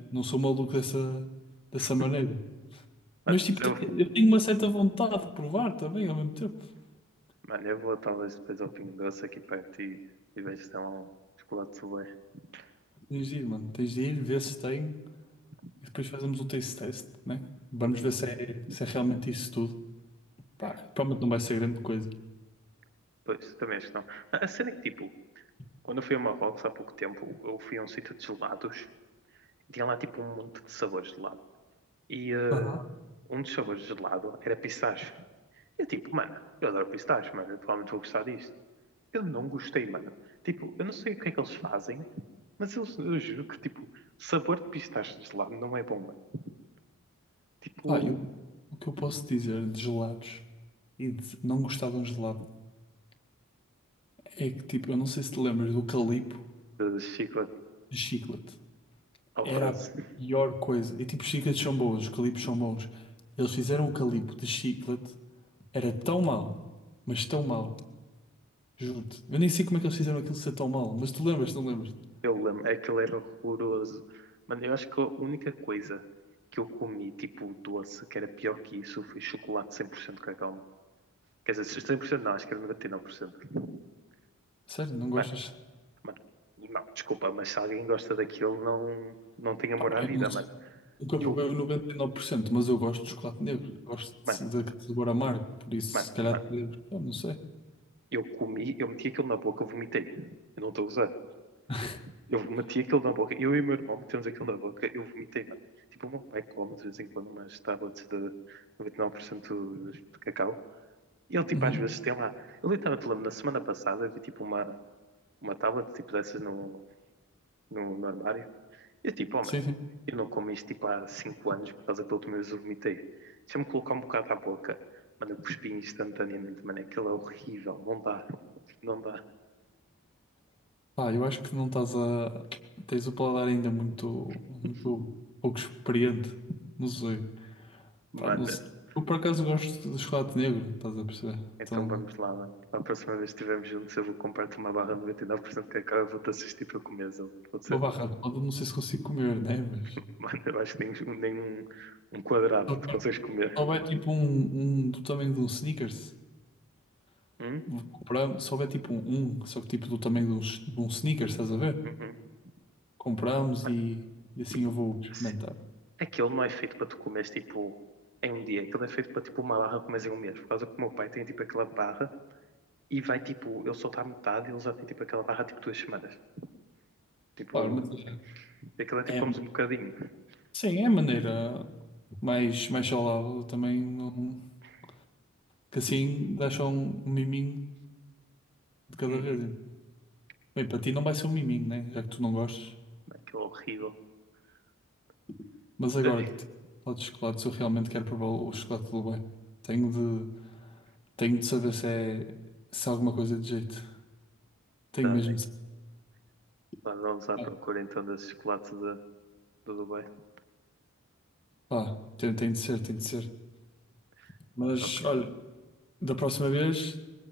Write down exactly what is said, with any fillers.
Não sou maluco dessa, dessa maneira. Mas Mano, tipo, eu, eu tenho uma certa vontade de provar também ao mesmo tempo. mano, eu vou talvez depois ao Pingo Doce aqui perto e, e vejo se tem lá um chocolate sorbet. Tens de ir, mano. Tens de ir, ver se tem. E depois fazemos o taste test, né? Vamos ver se é, se é realmente isso tudo. Pá, provavelmente não vai ser grande coisa. Pois, também acho que não. A cena é que, tipo, quando eu fui a Marrocos há pouco tempo, eu fui a um sítio de gelados e tinha lá, tipo, um monte de sabores de gelado. E uh, um dos sabores de gelado era pistache. Eu, tipo, mano, eu adoro pistache, mano, eu provavelmente vou gostar disto. Eu não gostei, mano. Tipo, eu não sei o que é que eles fazem, mas eu, eu juro que, tipo, sabor de pistache de gelado não é bom, mano. Tipo, Ah, eu- o que eu posso dizer de gelados e de não gostar de um gelado é que, tipo, eu não sei se te lembras do calipo de chocolate de chiclete. ao Era a frango. pior coisa. E tipo, os chicletes são bons, os calipos são bons. Eles fizeram o calipo de chiclete, era tão mau, mas tão mau. Juro-te. Eu nem sei como é que eles fizeram aquilo ser tão mau, mas tu lembras, não lembras? Eu lembro, aquilo era horroroso. Mano, eu acho que a única coisa que eu comi, tipo, doce, que era pior que isso, foi chocolate cem por cento cacau. Quer dizer, cem por cento não, acho que era noventa e nove por cento. Sério, não Mano, gostas? mano, não, desculpa, mas se alguém gosta daquilo, não, não tem amor à Eu não vida, sei. mano. O que eu Eu, paguei é noventa e nove por cento, mas eu gosto de chocolate negro. Gosto mano, de, de sabor amargo, por isso, mano, se calhar, mano, eu não sei. eu comi, eu meti aquilo na boca, eu vomitei. Eu não estou a usar. Eu meti aquilo na boca, eu e o meu irmão metemos aquilo na boca, eu vomitei, mano. Tipo, o meu pai come de vez em quando umas tablets de noventa e nove por cento de cacau. E ele, tipo, às vezes Uhum. tem lá. Eu literalmente lembro, na semana passada, eu vi, tipo, uma, uma tablet, tipo, dessas no, no, no armário. E eu, tipo, oh, Sim, mano, sim. eu não como isto, tipo, há cinco anos, por causa que da última vez eu vomitei. Deixa-me colocar um bocado à boca. Mano, eu cuspi instantaneamente, mano, aquilo é horrível, não dá, não dá. Ah, eu acho que não estás a. Tens o paladar ainda muito, muito pouco experiente. Não sei. Pá, não Mano, sei. Eu por acaso gosto de chocolate negro, estás a perceber? então Então, vamos lá, mano. A próxima vez que estivermos juntos, eu vou comprar-te uma barra de noventa e nove por cento de cacau e vou-te assistir para comer, pode uma ser? barra de pão, não sei se consigo comer, né? Mas. Mano, eu acho que nem, nem um, um quadrado tu consegues comer. Só vai tipo um, um do tamanho de um Snickers. Hum? Vou comprar, só vai tipo um, um, só que tipo do tamanho de um, de um Snickers, estás a ver? Uhum. Compramos Mano, e, e assim eu vou se- experimentar. aquilo não é feito para tu comeres, tipo, em um dia. Aquilo é feito para, tipo, uma barra comeres em um mês. Por causa que o meu pai tem, tipo, aquela barra e vai, tipo, ele só está à metade e ele já tem, tipo, aquela barra, tipo, duas semanas. Claro, Tipo, mas aquilo é, tipo, é, comes um bocadinho. sim, é a maneira mais, mais saudável também. Não, que assim dá só um, um miminho de cada Uhum. vez. Bem, para ti não vai ser um miminho, né? Já que tu não gostas. Aquilo é horrível. Mas Eu agora, digo, lá de chocolate, se eu realmente quero provar o chocolate do bem, tenho de, tenho de saber se é, se é alguma coisa de jeito. Tenho tá mesmo bem. de saber. Nós vamos à Ah, procura, então, desses chocolates de, do Dubai. pá, tem, tem de ser, tem de ser. Mas Ok. olha, da próxima vez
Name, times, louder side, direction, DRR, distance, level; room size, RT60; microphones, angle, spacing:
voice 1, 0.1-1.3 1.7-2.4 2.7-2.8 3.3-3.6 3.9-6.5 13.1-14.9 15.9-17.4 17.7-19.7 20.6-22.1 32.5-32.8 47.9-48.2 48.8-50.4 51.0-52.4 54.3-56.4 57.9-58.4 59.4-59.7 60.2-63.0 63.4-65.0 65.7-66.5 67.1-67.7 68.8-71.9 84.7-85.5 90.0-90.3 91.0-94.1 94.4-97.4 101.7-102.1 111.5-111.8 119.5-119.7 131.0-132.4 132.9-135.1 135.4-136.3 136.8-137.8 138.2-138.6 139.0-141.4 141.7-142.0 147.7-150.0 153.6-156.1 157.7-161.8 163.0-164.0 164.4-165.6 177.5-178.2 179.1-179.2 180.5-181.7 182.2-184.4 185.7-187.6 188.9-189.5 190.6-192.7 195.8-196.2 196.9-199.2 199.6-200.3 201.2-202.3 202.7-203.9 204.9-205.4 207.4-207.5 211.7-213.3 214.6-215.3 216.0-217.0, left 1 dB, 25° left, 7 dB, 2.0 m, -30 dB
voice 2, 3.3-3.8 7.5-10.0 10.4-11.1 11.5-12.1 12.5-12.7 17.8-18.1 18.7-18.8 23.3-25.1 25.8-28.9 29.7-31.4 32.1-32.8 33.3-35.1 35.8-38.5 39.1-40.1 40.4-42.0 42.6-43.9 44.2-46.4 47.8-48.1 56.8-57.5 59.3-60.0 72.2-76.0 76.5-80.6 81.5-83.7 85.2-85.3 86.0-86.1 86.6-90.4 91.2-91.4 94.3-94.4 95.9-96.4 98.1-100.3 100.6-101.1 102.3-105.5 106.0-110.0 110.3-110.6 111.3-114.8 115.4-116.8 117.7-118.5 118.7-119.5 120.1-124.8 125.2-128.2 128.8-129.2 134.6-134.8 138.1-138.6 141.7-147.3 147.6-147.8 150.2-153.6 157.4-157.6 162.0-162.1 165.1-165.3 166.0-167.7 168.2-172.1 172.9-176.2 177.4-177.8 178.3-180.1 189.1-189.4 193.3-193.9 196.0-196.3 205.0-205.3 206.8-209.0 209.7-210.1, right 3 dB, 50° right, 10 dB, 1.5 m, -33 dB
25.0 x 23.0 x 9.4 m, 1.2 s
head